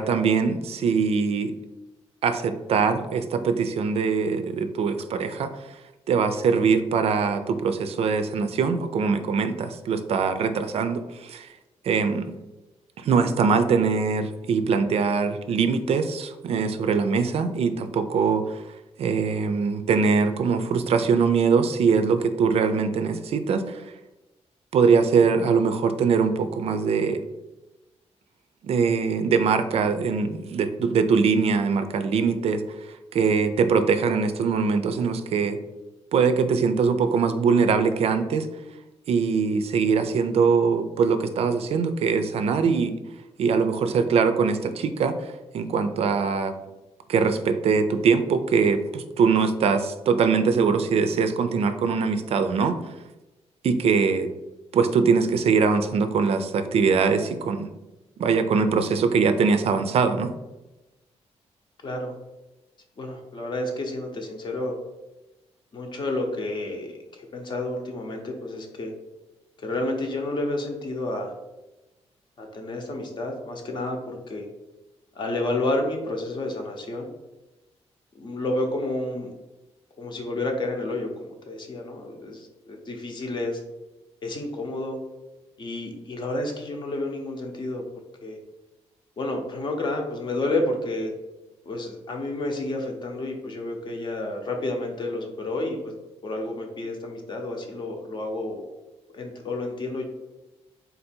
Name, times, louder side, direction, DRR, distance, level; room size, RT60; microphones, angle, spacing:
voice 1, 0.0-1.5 2.2-5.7 6.1-11.5 11.8-12.3 13.0-18.6 19.0-23.8 24.7-27.2 28.6-35.6 36.1-38.5 39.1-43.0 43.4-46.6 47.1-52.8 53.6-54.3 54.7-57.7 58.2-60.3, right 5 dB, 60° right, 9 dB, 0.4 m, -22 dB
voice 2, 61.8-62.1 63.0-64.7 65.7-68.9 69.6-71.3 72.4-74.5 75.1-77.1 78.1-79.3 80.0-83.6 84.2-85.0 85.6-87.8 88.2-88.4 89.2-91.1 91.7-95.9 96.2-98.7 99.1-100.0, left 2 dB, 45° left, 3 dB, 0.8 m, -30 dB
4.0 x 2.6 x 4.3 m, 1.0 s
wide cardioid pair, 145°, 11 cm